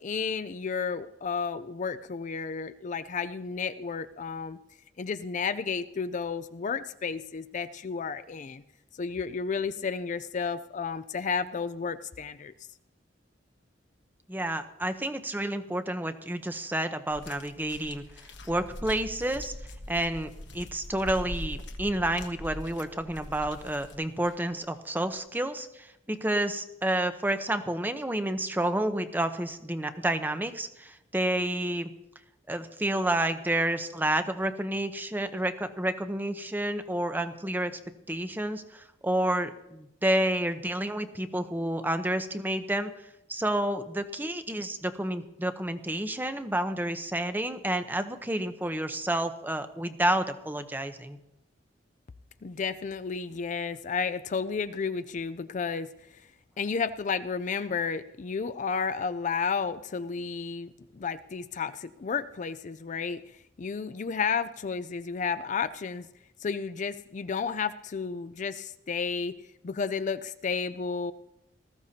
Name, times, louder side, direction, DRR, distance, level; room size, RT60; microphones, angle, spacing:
voice 1, 0.0-4.6 5.0-8.6 9.0-12.5 52.4-56.2 56.6-63.2 63.6-66.1 66.4-69.4 69.6-71.1, left 5 dB, 40° left, 12 dB, 0.4 m, -32 dB
voice 2, 14.3-18.0 18.5-19.5 19.9-31.9 32.5-37.8 38.1-42.9 43.3-51.2, right 1 dB, 10° right, 9 dB, 0.7 m, -30 dB
sound 1, 17.1-24.4 25.2-25.3, left 1 dB, 70° left, 1.4 m, -42 dB
19.5 x 14.5 x 2.8 m, 0.85 s
head